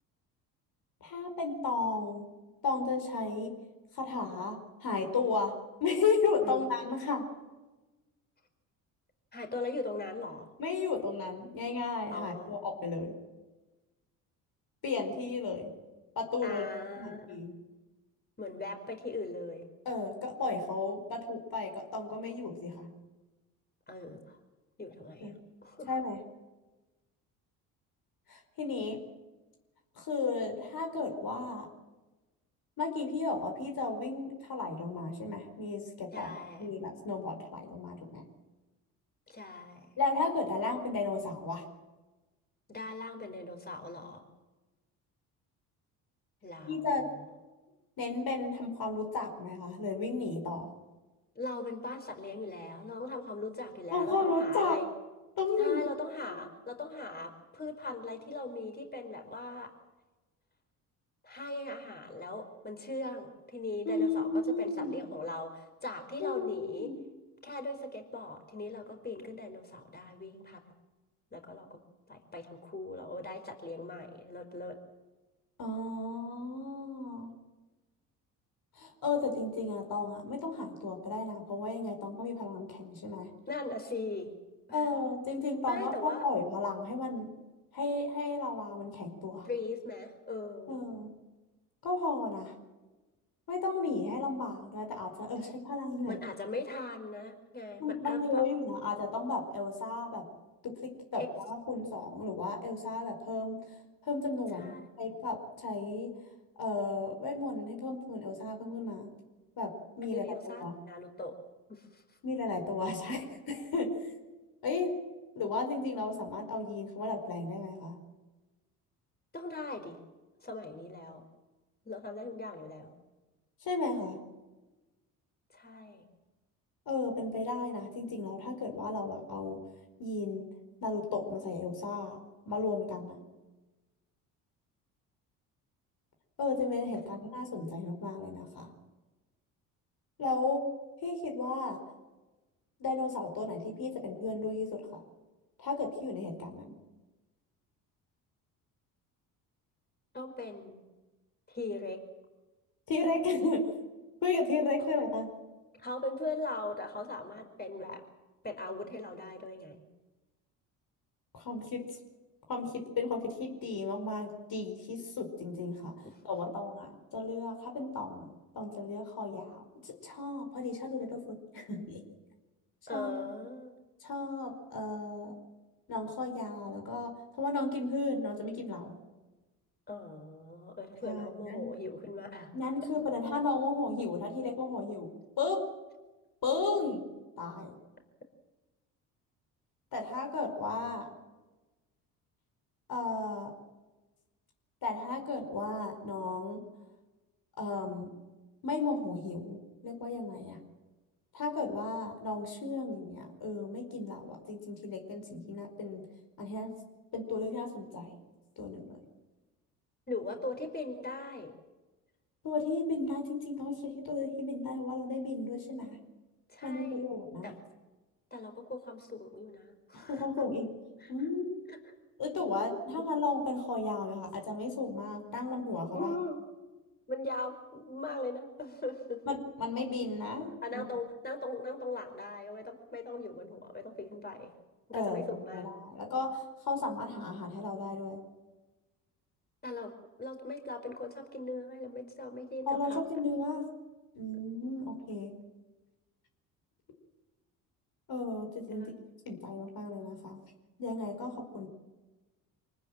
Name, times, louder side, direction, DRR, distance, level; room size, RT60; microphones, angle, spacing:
voice 1, 1.0-2.3 2.6-3.5 3.9-5.5 5.8-7.2 10.6-13.1 14.8-15.7 16.2-16.7 16.9-17.5 19.8-22.9 25.2-25.4 25.9-26.2 28.3-29.0 30.0-31.7 32.8-36.3 36.6-38.2 40.0-41.6 46.7-47.1 48.0-50.7 53.9-54.8 55.4-55.8 63.8-64.9 66.2-66.9 75.6-77.3 78.8-83.3 84.7-87.3 87.7-89.5 90.7-91.1 91.8-92.5 93.5-96.2 97.8-100.2 100.6-103.6 104.0-106.1 106.6-109.1 109.6-109.7 110.0-110.7 112.2-113.9 114.6-114.9 115.3-118.0 123.6-124.2 126.9-129.6 130.0-130.5 130.8-132.2 132.5-133.2 136.4-138.7 140.2-140.6 141.0-141.8 142.8-145.0 145.6-146.7 152.9-153.6 154.2-155.3 161.3-161.8 162.5-165.9 166.2-168.3 168.5-172.0 172.9-173.1 174.0-175.3 175.9-179.0 181.0-181.7 182.5-185.1 185.4-185.6 186.4-187.0 187.4-187.7 189.9-191.1 192.9-193.5 194.8-196.6 197.6-198.1 198.6-199.6 199.8-200.6 201.3-206.0 206.4-206.7 207.1-208.1 208.6-209.0 212.4-216.0 216.6-217.5 219.9-220.7 221.1-221.6 222.2-226.1 229.3-230.8 234.9-238.2 242.7-243.6 244.1-245.3 248.1-248.9 249.3-250.4 250.8-251.7, left 3 dB, 50° left, 4 dB, 4.9 m, -34 dB
voice 2, 6.4-6.8 9.3-10.5 12.1-12.6 16.4-17.4 18.4-19.7 23.9-24.4 24.8-26.0 36.1-36.7 39.3-39.9 42.7-44.3 46.4-47.3 51.3-54.8 55.6-59.7 61.2-66.9 67.4-70.6 71.3-71.8 72.1-74.8 83.5-84.3 84.7-84.9 85.7-86.3 89.4-90.8 96.0-98.4 101.2-101.3 104.5-104.9 110.0-111.3 111.7-112.2 119.3-120.0 120.4-121.2 121.8-122.9 125.5-126.0 137.0-137.1 150.1-150.8 151.5-152.0 155.8-158.0 158.4-159.9 166.0-166.2 172.9-173.7 179.9-182.5 210.1-211.5 216.5-217.0 217.4-217.5 218.3-220.2 221.0-221.1 221.7-221.9 222.7-222.8 225.9-226.4 227.1-229.2 230.6-234.5 234.9-235.7 239.6-239.9 240.2-243.0 248.7-248.9, left 2 dB, 20° left, 6 dB, 4.9 m, -40 dB
25.5 x 19.0 x 7.7 m, 1.1 s
hypercardioid pair, 60°, 45 cm